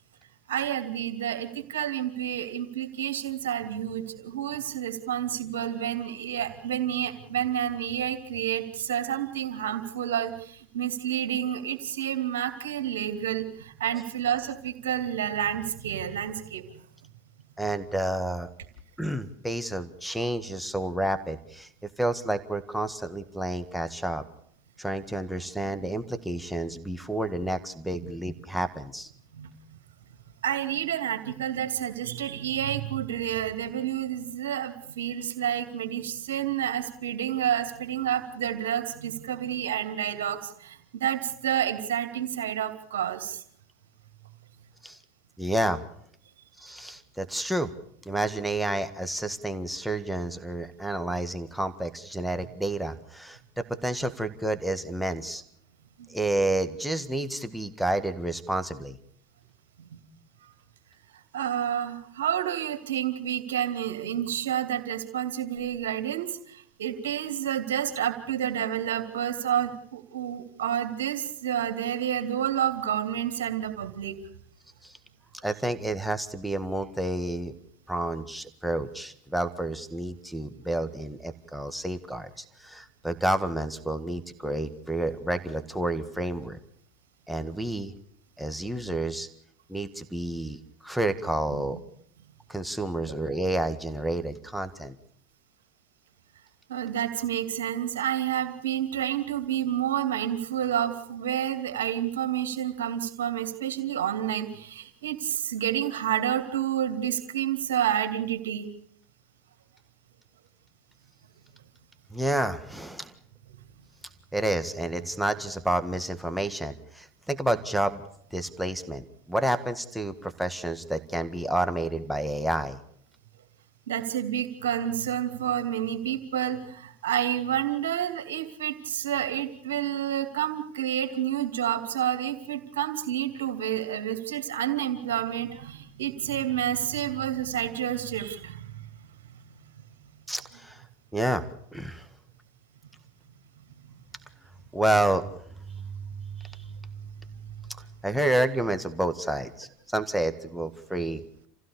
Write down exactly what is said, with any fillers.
I agree. The ethical impli- implications are huge. Who is responsible when A I, when A I, when an A I creates uh, something harmful or misleading? It's a macro legal and philosophical landscape. Landscape. And the pace of change is so rapid, it feels like we're constantly playing catch up, trying to understand the implications before the next big leap happens. I read an article that suggested A I could re- revolutionize uh, fields like medicine, uh, speeding, uh, speeding up the drugs discovery and dialogues. That's the exciting side of course. Yeah, that's true. Imagine A I assisting surgeons or analyzing complex genetic data. The potential for good is immense. It just needs to be guided responsibly. Uh, how do you think we can i- ensure that responsibility guidance? It is uh, just up to the developers, or who, who- or this uh, there a role of governments and the public. I think it has to be a multi pronged approach. Developers need to build in ethical safeguards, but governments will need to create re- regulatory framework. And we, as users, need to be critical consumers or A I generated content. Uh, that makes sense. I have been trying to be more mindful of where the, uh, information comes from, especially online. It's getting harder to discriminate uh, identity. Yeah, it is. And it's not just about misinformation. Think about job displacement. What happens to professions that can be automated by A I? That's a big concern for many people. I wonder if it's uh, it will come create new jobs or if it comes lead to we- websites unemployment. It's a massive uh, societal shift. Yeah. Well, I heard arguments on both sides. Some say it will free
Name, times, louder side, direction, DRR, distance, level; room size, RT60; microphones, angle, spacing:
voice 1, 0.5-16.9 25.8-25.9 28.0-28.1 29.3-29.5 30.4-43.4 56.0-56.1 59.8-60.0 61.1-74.2 91.6-91.7 93.0-93.1 96.7-108.7 123.9-139.0 143.8-143.9, right 10 dB, 70° right, 7 dB, 2.6 m, -29 dB
voice 2, 17.6-18.5 19.0-21.7 22.0-24.2 24.8-29.1 44.8-45.0 45.4-45.8 46.6-47.7 48.0-55.4 56.1-59.0 74.8-74.9 75.4-77.5 77.9-86.6 87.3-87.9 88.4-89.3 89.7-90.6 90.8-91.8 92.5-94.9 112.1-113.1 114.3-118.0 118.3-122.8 140.3-140.8 141.1-141.4 141.7-142.0 144.7-145.3 145.6-151.2, right 1 dB, ahead, 8 dB, 1.7 m, -30 dB
28.0 x 15.5 x 6.9 m, 0.64 s
figure-of-eight pair, 80°, 0 cm